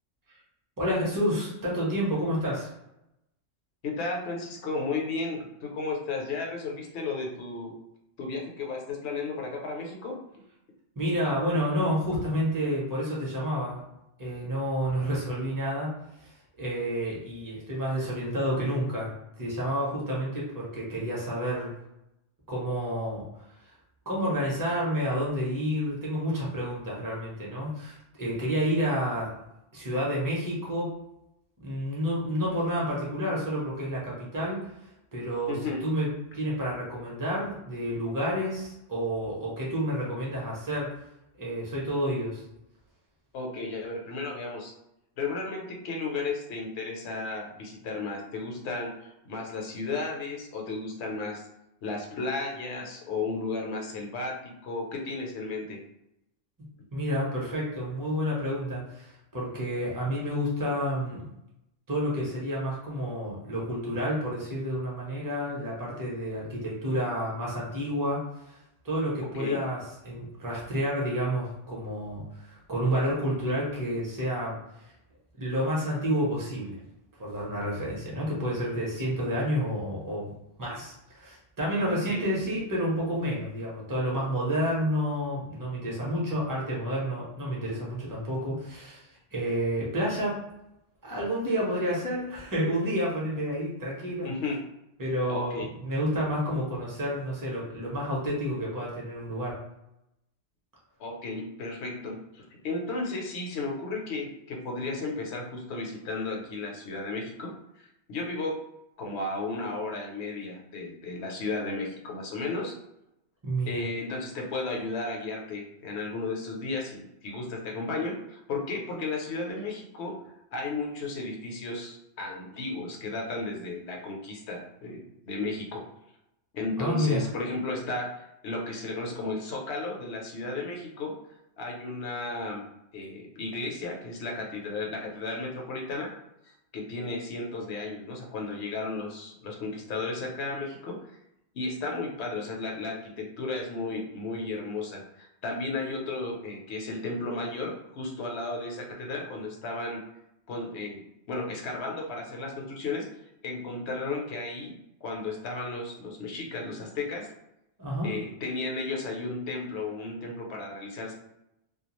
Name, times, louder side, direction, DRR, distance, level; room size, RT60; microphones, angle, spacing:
voice 1, 0.8-2.7 11.0-13.8 14.2-15.9 16.2-19.1 19.4-21.7 22.5-23.2 24.1-29.3 29.7-30.9 31.6-34.6 35.1-40.9 41.4-42.4 56.9-61.2 61.9-68.2 68.5-68.6 68.8-74.6 75.4-76.8 77.2-80.3 80.6-90.4 91.0-94.3 95.0-99.6 113.4-113.8 126.8-127.2 157.8-158.1, equal, 20° right, -5 dB, 0.7 m, -30 dB
voice 2, 3.8-7.7 8.2-10.2 35.5-35.8 43.3-44.7 45.2-51.4 51.8-55.8 69.3-69.6 81.8-82.3 94.2-94.6 95.3-95.7 101.0-108.5 109.0-112.7 113.7-125.8 126.5-131.1 131.6-132.7 132.9-136.1 136.4-141.0 141.5-150.0 150.5-151.0 151.3-153.1 153.4-157.3 158.0-161.1, left 3 dB, 65° left, 0 dB, 0.9 m, -34 dB
2.3 x 2.3 x 2.9 m, 0.85 s
omnidirectional pair, 1.2 m